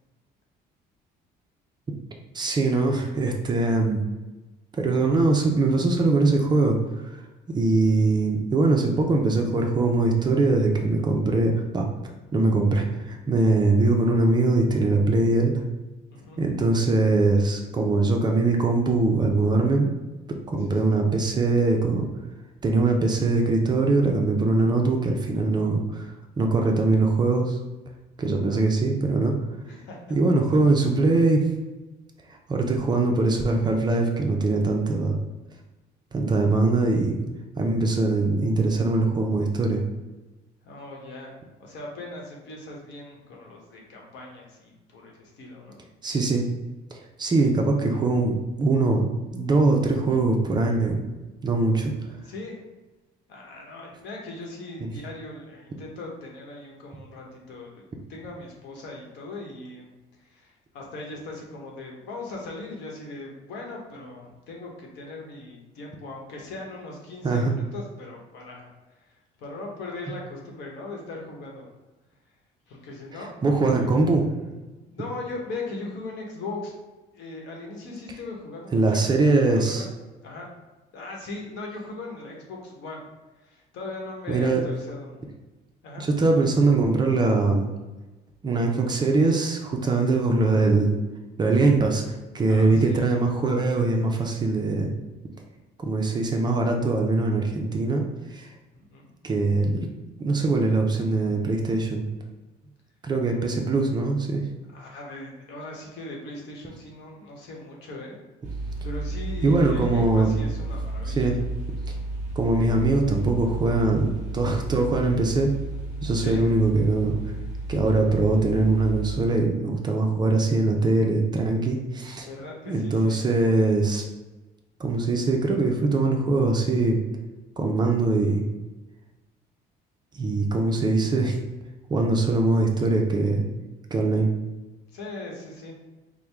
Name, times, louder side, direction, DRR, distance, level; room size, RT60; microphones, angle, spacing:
voice 1, 2.3-4.0 4.7-6.8 7.0-7.2 7.5-11.9 12.3-15.5 16.4-20.0 20.5-22.1 22.6-26.1 26.4-27.6 28.2-29.3 30.1-31.4 32.3-35.2 36.1-37.3 37.6-39.8 46.0-46.5 46.9-49.1 49.3-51.0 51.4-51.9 54.8-54.9 67.2-67.5 73.4-74.2 78.7-79.9 84.3-84.6 86.0-87.7 88.4-91.0 91.4-94.9 95.8-98.0 98.3-98.5 99.2-99.9 100.2-102.1 103.0-104.4 109.4-110.3 111.1-111.4 111.9-112.0 112.4-115.5 116.0-117.2 117.7-122.3 122.7-124.0 124.8-127.0 127.6-128.4 130.1-131.4 131.9-133.4 133.9-134.3, right 3 dB, 25° right, 2 dB, 0.5 m, -22 dB
voice 2, 16.1-16.4 20.7-20.8 28.4-28.6 29.7-30.1 40.6-45.8 52.2-52.6 53.3-57.8 58.1-59.9 60.2-68.7 69.4-71.7 72.7-73.3 73.6-74.3 74.9-76.7 77.1-79.9 80.2-80.5 80.9-83.0 83.4-85.3 85.8-86.0 92.5-93.0 98.7-99.1 104.7-108.2 108.8-111.3 116.1-116.4 122.2-123.8 134.9-135.7, left 2 dB, 80° left, -1 dB, 1.1 m, -39 dB
sound 1, 108.4-119.2, right 2 dB, 40° right, 1.2 m, -33 dB
4.5 x 2.2 x 3.4 m, 1.1 s
cardioid pair, 140°, 18 cm